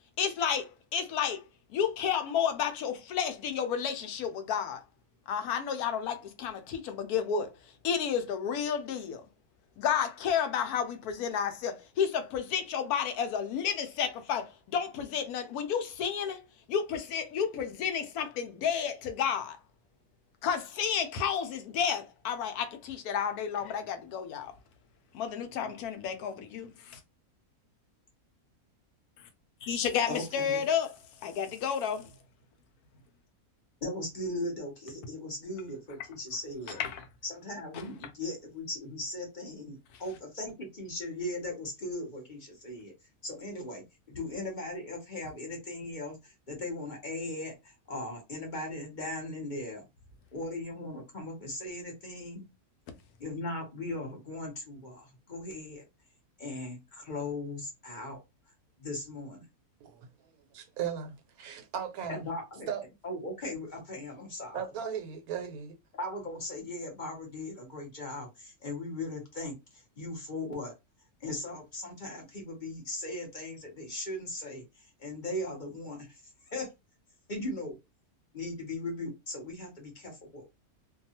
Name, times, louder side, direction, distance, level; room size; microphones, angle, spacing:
voice 1, 0.2-1.4 1.7-4.8 5.3-9.3 9.8-19.6 20.4-24.5 25.1-27.0 29.6-32.1 36.8-37.1 37.7-37.8, left 7 dB, 85° left, 1.1 m, -31 dB
voice 2, 30.0-30.6 33.8-36.8 37.2-42.9 43.2-49.8 50.3-52.5 53.2-55.8 56.4-58.2 58.8-59.4 62.1-62.7 63.0-64.6 66.0-70.7 71.2-74.6 75.0-76.1 76.5-76.7 77.3-77.8 78.3-80.5, left 2 dB, 40° left, 0.8 m, -38 dB
voice 3, 60.5-62.2 62.7-62.8 64.5-65.8, right 8 dB, 80° right, 1.1 m, -36 dB
2.6 x 2.3 x 2.7 m
omnidirectional pair, 1.6 m